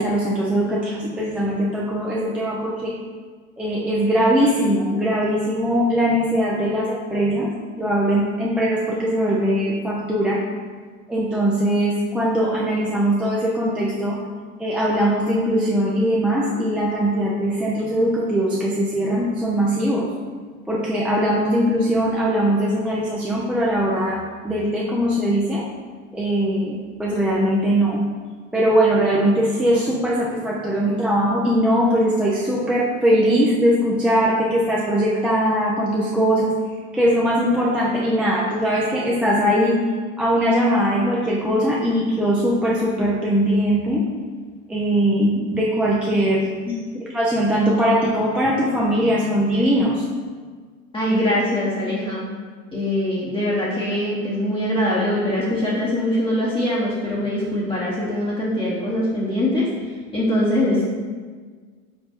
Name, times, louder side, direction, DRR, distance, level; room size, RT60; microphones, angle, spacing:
voice 1, 0.0-2.9 3.6-7.5 7.8-10.4 11.1-14.2 14.6-20.1 20.7-25.6 26.1-28.0 28.5-36.5 36.9-39.8 40.2-44.0 44.7-46.4 47.1-50.0, equal, 5° right, -5 dB, 0.3 m, -20 dB
voice 2, 50.9-52.3 52.7-59.7 60.1-60.8, left 1 dB, 15° left, -8 dB, 0.8 m, -22 dB
4.5 x 3.8 x 3.0 m, 1.6 s
hypercardioid pair, 90°, 40 cm